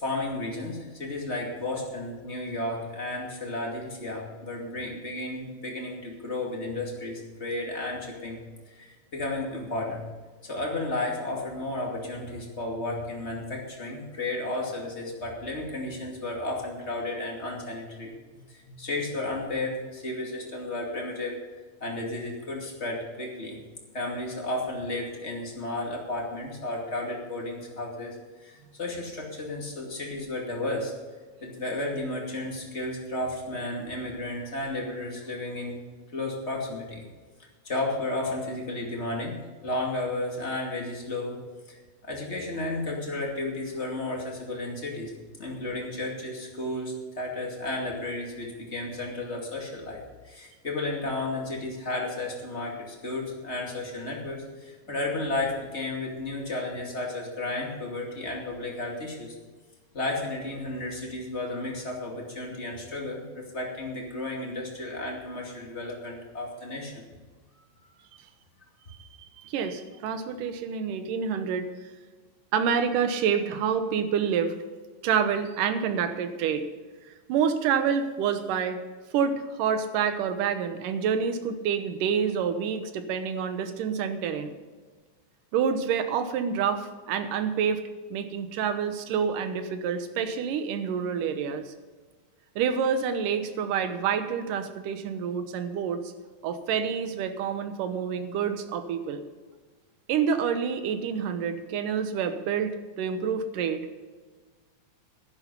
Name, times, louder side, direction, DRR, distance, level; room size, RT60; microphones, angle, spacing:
voice 1, 0.0-8.4 8.7-10.0 10.4-18.1 18.5-21.4 21.8-23.6 23.9-28.2 28.4-30.9 31.4-35.8 36.1-37.0 37.6-39.3 39.6-41.4 41.7-45.1 45.4-59.4 59.9-67.1, left 2 dB, 20° left, -1 dB, 2.3 m, -33 dB
voice 2, 69.0-71.7 72.5-74.5 75.0-76.7 77.1-78.8 79.1-84.6 85.5-87.8 88.1-91.7 92.6-96.0 96.4-99.2 100.1-103.9, right 7 dB, 75° right, 9 dB, 2.6 m, -28 dB
12.0 x 10.5 x 5.6 m, 1.4 s
omnidirectional pair, 3.9 m